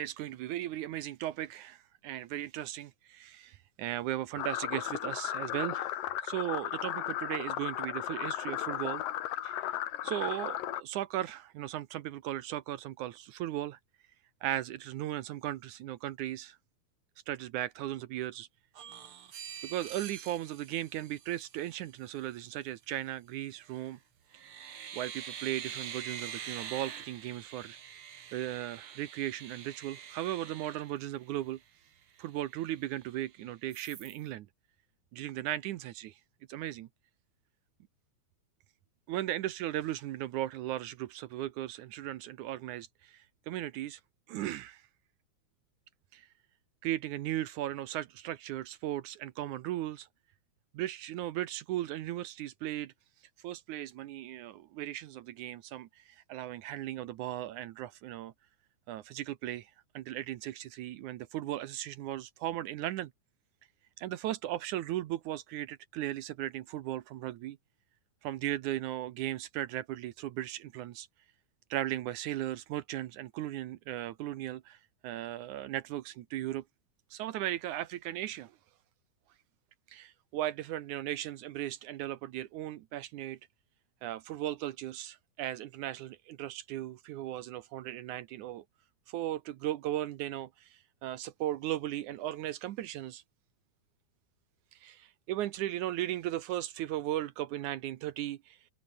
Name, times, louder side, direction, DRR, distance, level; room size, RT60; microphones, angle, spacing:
voice 1, 0.0-5.9 6.2-9.0 9.4-9.6 10.0-13.8 14.4-16.6 17.3-18.5 19.6-24.0 24.9-27.8 28.3-31.6 32.2-34.5 35.1-36.2 36.5-36.9 39.1-44.0 44.3-44.8 46.1-46.3 46.8-50.1 50.7-52.9 53.4-58.3 58.9-63.1 64.0-67.6 68.2-71.1 71.7-74.8 75.0-76.6 77.1-78.5 79.9-83.4 84.0-88.6 89.1-93.2 94.7-98.6, right 13 dB, 75° right, 2.2 m, -37 dB
sound 1, 4.4-10.8, left 12 dB, 85° left, 3.0 m, -35 dB
sound 2, 18.7-21.8 23.6-23.9 24.3-31.6 32.0-32.1 32.4-33.3 33.7-34.2, right 8 dB, 50° right, 2.1 m, -45 dB
open air
omnidirectional pair, 3.8 m